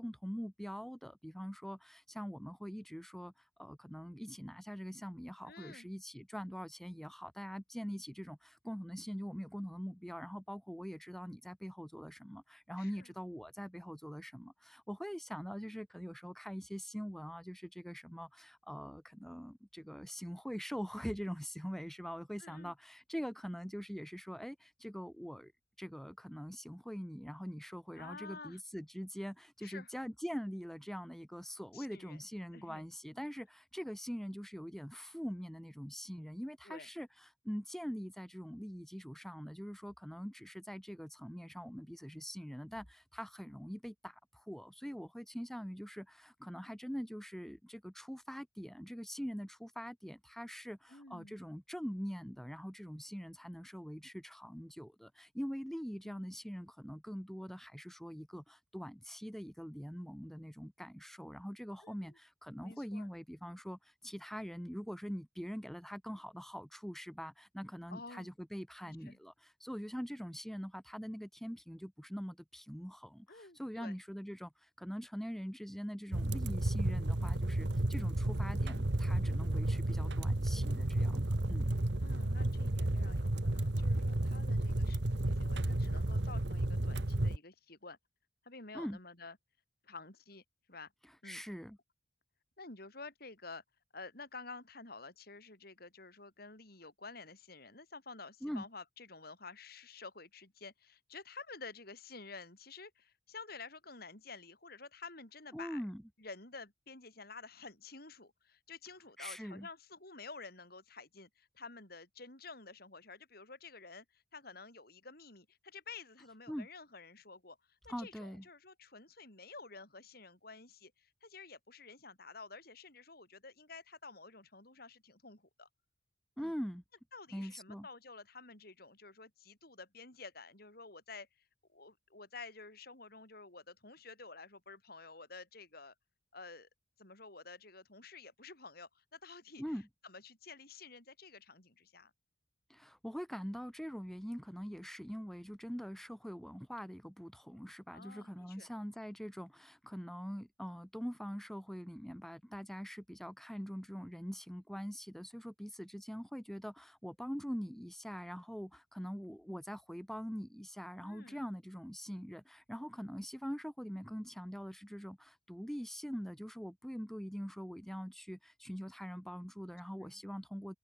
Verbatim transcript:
共同目标的。比方说像我们会一直说，呃，可能一起拿下这个项目也好，或者是一起赚多少钱也好，大家建立起这种共同的信任，就我们有共同的目标，然后包括我也知道你在背后做了什么，然后你也知道我在背后做了什么。我会想到就是可能有时候看一些新闻啊，就是这个什么呃，可能这个行贿受贿这种行为是吧？我会想到这个可能就是也是说，哎，这个我这个可能行贿你，然后你受贿，然后这个彼啊，此之间就是是建建立了这样的一个所谓的这种信任，信任关系。但是这个信任就是有一点负面的那种信任，因为它对，是嗯建立在这种利益基础上的，就是说可能只是在这个层面上我们彼此是信任的，但它很容易被打破。所以我会倾向于就是可能还真的就是这个出发点，这个信任的出发点，它是呃这嗯，种正面的，然后这种信任才能是维持长久的。因为利益这样的信任，可能更多的还是说一个短期的一个联盟的那种感受，然后这个后面可能没错儿，会因为比方说其他人，如果说你别人给了他更好的好处，是吧？那可能他就哦，会背叛你是，了。所以我觉得像这种信任的话，他的那个天平就不是那么的平衡。所以我就像你对，说的这种，可能成年人之间的这种利益信任的话，就是这种出发点，它只能维持比较短期的这样的，嗯。嗯，那这一点非常有可能，就是说他的这个实际行为，他只能够造成一个短期的一个习惯，他并没有那嗯，么的长期，是吧？嗯。是，那你就说这个，呃，那刚刚探讨了其实是这个，就是说跟利益有关联的信任。那像放到西嗯。方化这种文化社社会之间，觉得他们的这个信任其实相对来说更难建立，或者说他们真的把嗯，人的边界线拉得很清楚，就清楚到好是，像似乎没有人能够踩进他们的真正的生活圈儿。就比如说这个人，他可能有一个秘密，他这辈子他都没有跟嗯，任何人说过。那哦，这种对，就是说纯粹没有任何信任关系，它其实也不是人想达到的，而且甚至说我觉得应该它到某一种程度上是挺痛苦的。嗯，嗯，那到底是什么没错，造就了他们这种就是说极度的边界感？就是说我在我我在就是生活中，就是我的同学对我来说不是朋友，我的这个呃怎么说，我的这个同事也不是朋友，那到底嗯。怎么去建立信任在这个场景之下？我会感到这种原因可能也是因为就真的社会文化的一个不同，是吧？就是啊，可的确，能像在这种可能呃东方社会里面吧，大家是比较看重这种人情关系的，所以说彼此之间会觉得我帮助你一下，然后可能我我再回帮你一下，然后这嗯，样的这种信任。然后可能西方社会里面更强调的是这种独立性的，就是我并不一定说我一定要去寻求他人帮助的，然后我是，希望通过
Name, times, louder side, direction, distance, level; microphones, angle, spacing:
voice 1, 0.0-25.5 25.8-81.7 88.7-89.0 91.2-91.8 98.4-98.7 105.5-106.0 109.2-109.7 116.5-116.7 117.9-118.4 126.4-126.8 127.3-127.9 139.6-139.9 142.7-170.8, equal, ahead, 3.1 m, -43 dB
voice 2, 5.4-5.9 12.8-13.1 22.4-22.7 27.9-28.6 29.6-29.9 31.7-32.3 32.5-32.9 36.6-36.9 50.9-51.4 56.0-56.2 61.8-62.2 62.6-63.1 67.9-68.3 68.8-69.2 73.3-74.0 82.0-88.0 88.4-89.4 89.8-90.9 91.2-91.4 92.6-93.6 93.9-105.8 106.2-125.7 126.4-126.5 127.1-131.4 131.7-135.9 136.3-136.7 137.0-139.8 140.0-142.1 147.9-148.7 161.0-161.5 170.0-170.2, left 4 dB, 55° left, 6.2 m, -51 dB
sound 1, 76.1-87.4, right 1 dB, 65° right, 1.5 m, -32 dB
head